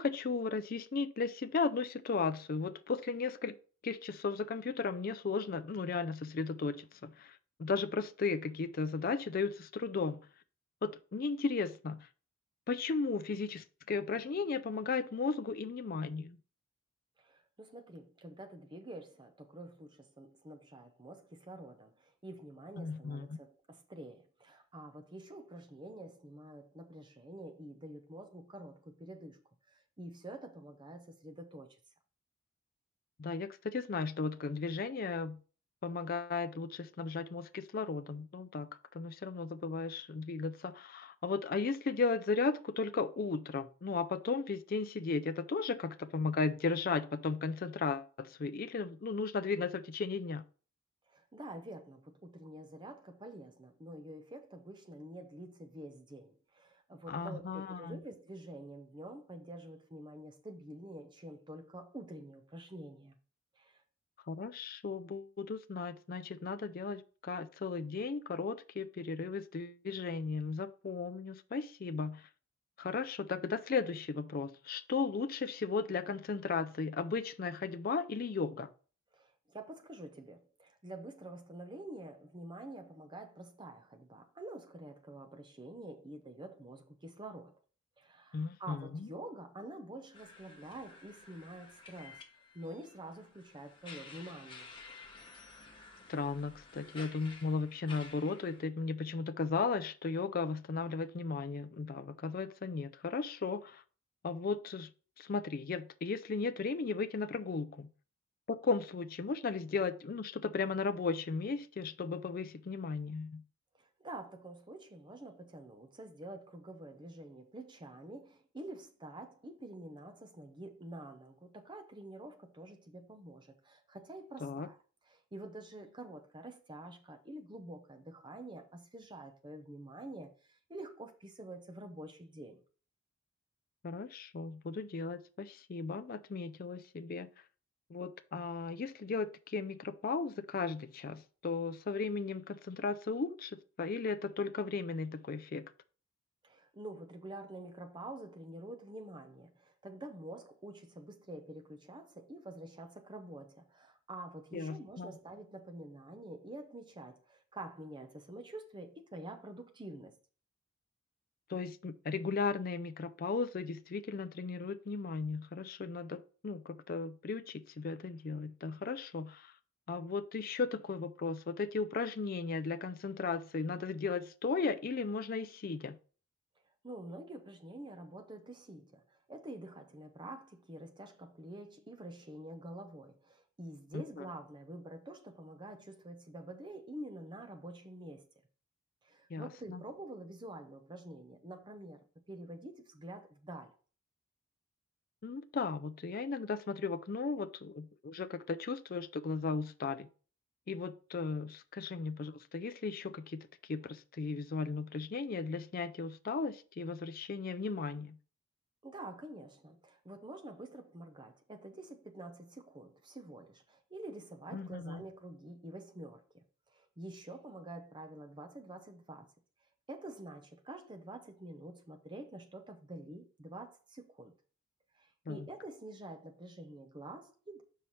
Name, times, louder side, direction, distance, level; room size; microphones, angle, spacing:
voice 1, 0.0-3.6 3.8-10.3 10.8-12.1 12.7-16.4 22.8-23.4 33.2-35.4 35.8-50.4 57.1-58.0 64.3-72.3 72.8-78.7 88.3-89.1 96.1-103.8 104.2-104.9 105.2-107.9 108.5-113.4 124.4-124.7 133.8-137.3 137.9-145.7 154.5-155.1 161.5-169.5 169.9-176.0 183.9-184.2 189.3-189.8 195.2-200.1 200.7-208.2 214.5-215.0 225.3-225.5, left 4 dB, 45° left, 0.4 m, -36 dB
voice 2, 17.2-29.4 29.7-31.8 51.1-63.2 63.5-63.8 79.1-87.5 88.0-92.2 92.5-94.7 113.8-124.8 125.1-132.6 146.4-160.1 176.8-188.3 189.0-193.8 208.8-216.2 216.7-219.3 219.9-224.3 224.9-227.6, right 1 dB, 25° right, 0.6 m, -48 dB
sound 1, 90.1-98.6, left 4 dB, 25° left, 0.9 m, -53 dB
5.6 x 5.6 x 3.1 m
head